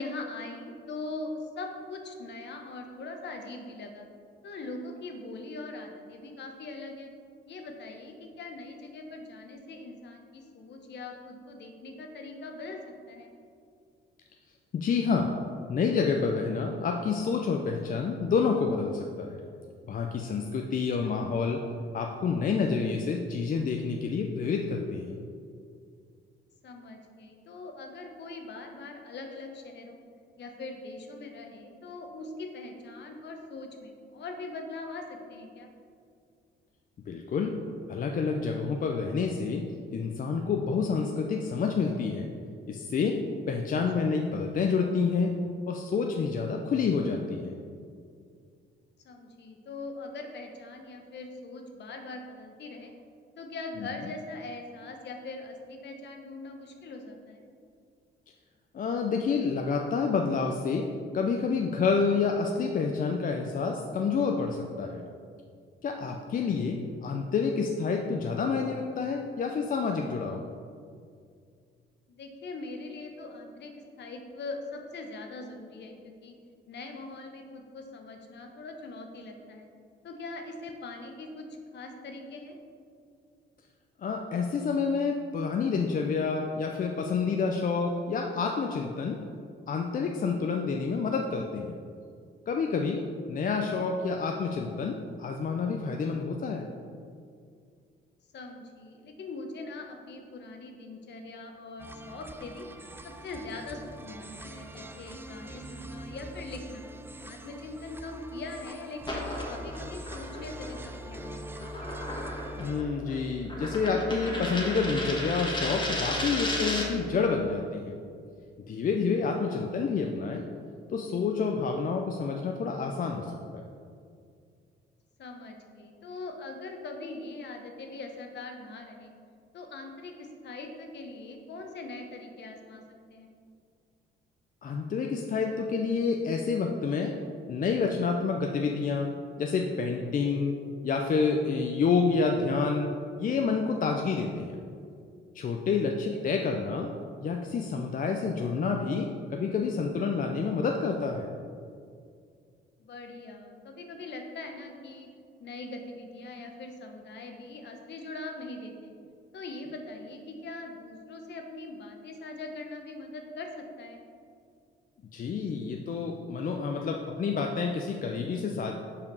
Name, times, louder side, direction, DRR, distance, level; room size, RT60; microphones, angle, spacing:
voice 1, 0.0-4.1 4.4-7.1 7.5-13.3 21.0-21.2 26.6-30.0 30.4-35.7 49.0-52.9 53.4-57.4 72.1-76.4 76.7-79.7 80.0-81.5 81.7-82.6 93.6-93.7 98.3-102.7 103.0-106.9 107.2-111.8 119.5-119.8 125.2-129.1 129.5-132.8 133.1-133.3 146.1-146.2 152.8-155.1 155.4-158.9 159.3-164.0, left 3 dB, 60° left, 4 dB, 1.0 m, -41 dB
voice 2, 14.7-15.4 15.7-19.4 19.9-21.7 21.9-25.2 37.1-37.6 37.9-42.3 42.7-45.4 45.7-47.6 58.7-65.0 65.8-70.4 84.0-89.3 89.7-91.8 92.5-96.7 112.6-118.0 118.7-120.5 120.9-123.7 134.6-137.2 137.5-144.6 145.3-146.9 147.2-151.3 165.1-168.7, left 5 dB, 45° left, 2 dB, 0.5 m, -28 dB
sound 1, 101.8-112.8, right 2 dB, 10° right, 0.4 m, -45 dB
sound 2, 109.0-117.1, left 1 dB, 25° left, 1.5 m, -34 dB
5.5 x 5.0 x 5.3 m, 2.3 s
cardioid pair, 90°, 20 cm